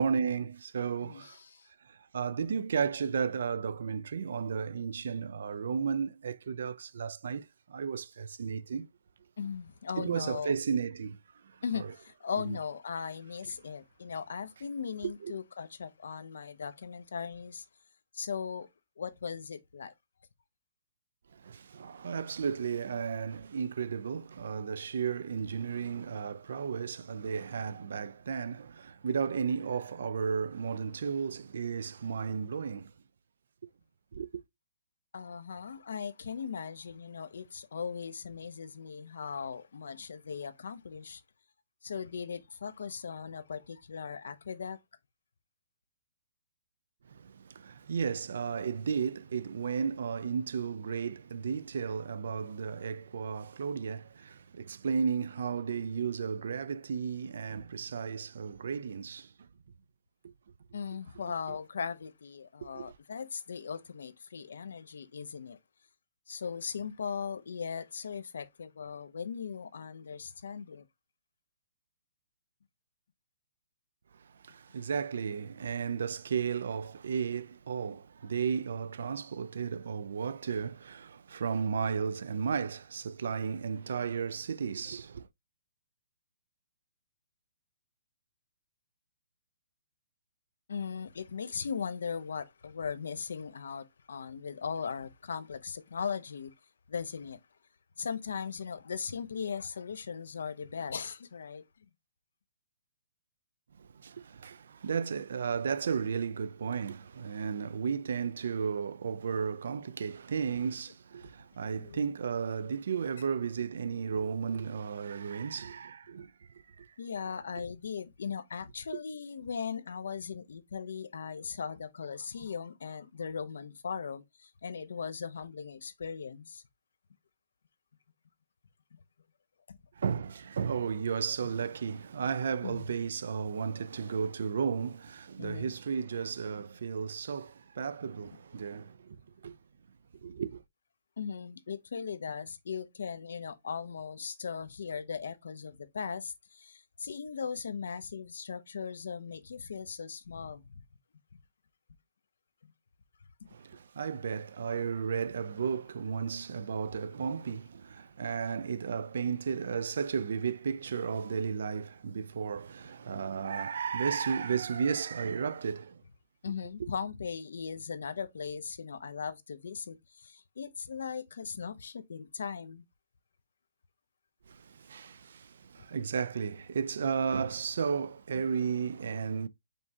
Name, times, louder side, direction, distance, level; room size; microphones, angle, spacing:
voice 1, 0.0-1.4 2.1-8.9 10.0-11.2 11.8-11.9 12.5-12.6 15.2-15.3 21.4-32.9 34.1-34.3 47.1-59.3 62.7-62.8 74.4-85.3 103.8-116.3 116.8-116.9 130.0-139.2 139.4-139.5 140.2-140.6 153.5-166.0 174.5-179.5, right 6 dB, 65° right, 0.4 m, -34 dB
voice 2, 1.0-1.7 9.4-10.5 11.6-17.6 18.1-18.7 19.0-19.9 35.1-41.2 41.8-44.8 60.7-65.6 66.3-70.8 90.7-96.5 96.9-97.4 98.0-101.6 111.7-112.0 117.0-126.6 128.9-129.0 129.7-129.8 131.4-131.5 132.6-132.9 135.4-135.7 141.2-150.8 152.6-152.7 153.4-153.5 154.7-154.8 166.4-172.8, left 6 dB, 80° left, 0.6 m, -38 dB
5.2 x 3.5 x 2.7 m
hypercardioid pair, 170°, 0 cm